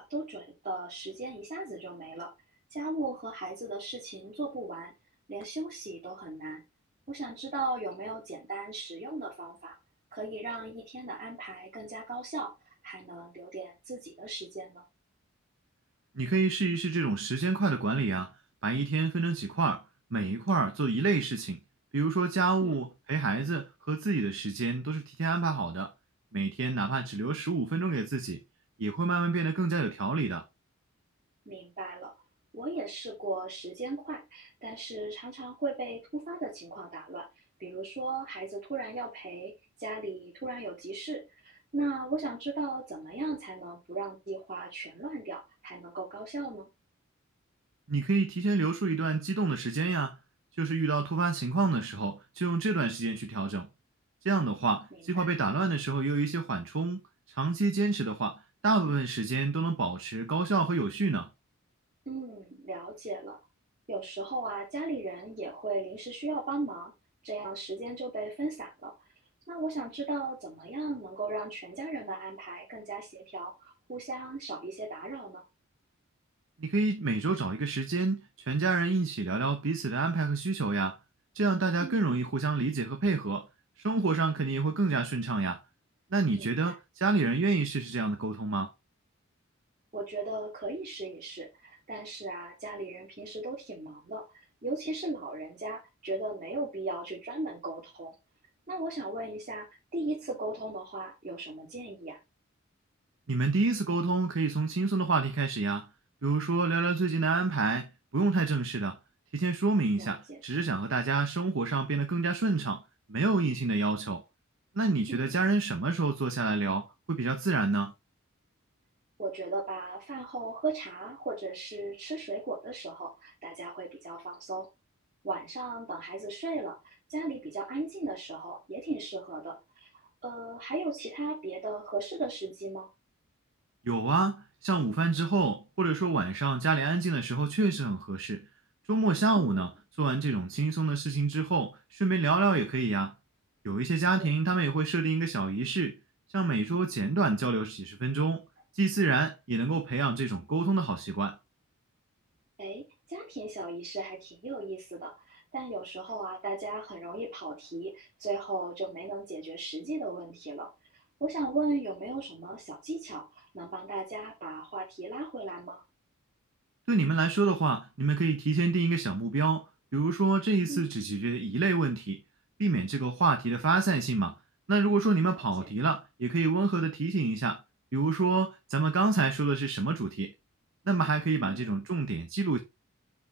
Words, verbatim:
都觉得时间一下子就没了，家务和孩子的事情做不完，连休息都很难。我想知道有没有简单实用的方法，可以让一天的安排更加高效，还能留点自己的时间呢？你可以试一试这种时间块的管理啊，把一天分成几块，每一块做一类事情，比如说家务、陪孩子和自己的时间都是提前安排好的，每天哪怕只留十五分钟给自己，也会慢慢变得更加有条理的。明白了，我也试过时间块，但是常常会被突发的情况打乱，比如说孩子突然要陪，家里突然有急事。那我想知道怎么样才能不让计划全乱掉，还能够高效呢？你可以提前留出一段机动的时间呀，就是遇到突发情况的时候，就用这段时间去调整。这样的话，计划被打乱的时候也有一些缓冲，长期坚持的话，大部分时间都能保持高效和有序呢。嗯，了解了。有时候啊，家里人也会临时需要帮忙，这样时间就被分散了。那我想知道怎么样能够让全家人的安排更加协调，互相少一些打扰呢？你可以每周找一个时间，全家人一起聊聊彼此的安排和需求呀，这样大家更容易互相理解和配合，生活上肯定也会更加顺畅呀。那你觉得家里人愿意试试这样的沟通吗？我觉得可以试一试，但是啊，家里人平时都挺忙的，尤其是老人家，觉得没有必要去专门沟通。那我想问一下，第一次沟通的话，有什么建议啊？你们第一次沟通可以从轻松的话题开始呀，比如说聊聊最近的安排，不用太正式的，提前说明一下，只是想和大家生活上变得更加顺畅，没有硬性的要求。那你觉得家人什么时候坐下来聊会比较自然呢？我觉得吧，饭后喝茶或者是吃水果的时候，大家会比较放松。晚上等孩子睡了，家里比较安静的时候也挺适合的。呃，还有其他别的合适的时机吗？有啊，像午饭之后，或者说晚上家里安静的时候确实很合适。周末下午呢，做完这种轻松的事情之后，顺便聊聊也可以呀。有一些家庭他们也会设定一个小仪式，像每周简短交流几十分钟，既自然也能够培养这种沟通的好习惯。哎，家庭小仪式还挺有意思的，但有时候啊，大家很容易跑题，最后就没能解决实际的问题了。我想问，有没有什么小技巧能帮大家把话题拉回来吗？对你们来说的话，你们可以提前定一个小目标，比如说这一次只解决一类问题，避免这个话题的发散性嘛。那如果说你们跑题了，也可以温和的提醒一下，比如说咱们刚才说的是什么主题，那么还可以把这种重点记录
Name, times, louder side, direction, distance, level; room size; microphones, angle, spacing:
voice 1, 0.0-2.3 2.7-4.9 5.3-6.6 7.1-9.8 10.1-12.5 12.8-14.8 22.6-22.8 31.5-32.1 32.5-37.3 37.6-39.5 39.8-46.7 55.1-55.3 62.1-63.4 63.9-66.9 67.2-68.9 69.5-75.4 81.8-82.2 86.3-86.7 89.9-98.2 98.7-99.7 99.9-102.2 110.0-110.4 115.1-115.4 119.2-124.7 125.2-129.9 130.2-132.9 139.3-139.7 144.1-144.3 152.6-160.7 161.2-165.8 170.7-170.9 175.2-175.7 181.4-181.7, right 2 dB, 40° right, 2.3 m, -37 dB
voice 2, 16.2-18.3 18.6-19.8 20.1-21.6 21.9-25.9 26.3-28.4 28.8-30.4 47.9-50.2 50.6-53.7 54.2-57.0 57.3-61.3 76.6-78.2 78.5-81.0 81.3-83.4 83.8-85.6 86.1-88.7 103.3-105.9 106.2-109.0 109.3-112.8 113.1-114.2 114.8-117.9 133.8-138.4 138.9-139.7 140.0-143.1 143.6-146.0 146.3-148.4 148.7-151.4 166.9-169.6 169.9-172.2 172.6-174.3 174.7-177.6 177.9-180.3 180.9-182.6, right 3 dB, 70° right, 0.9 m, -28 dB
8.5 x 5.0 x 3.7 m
head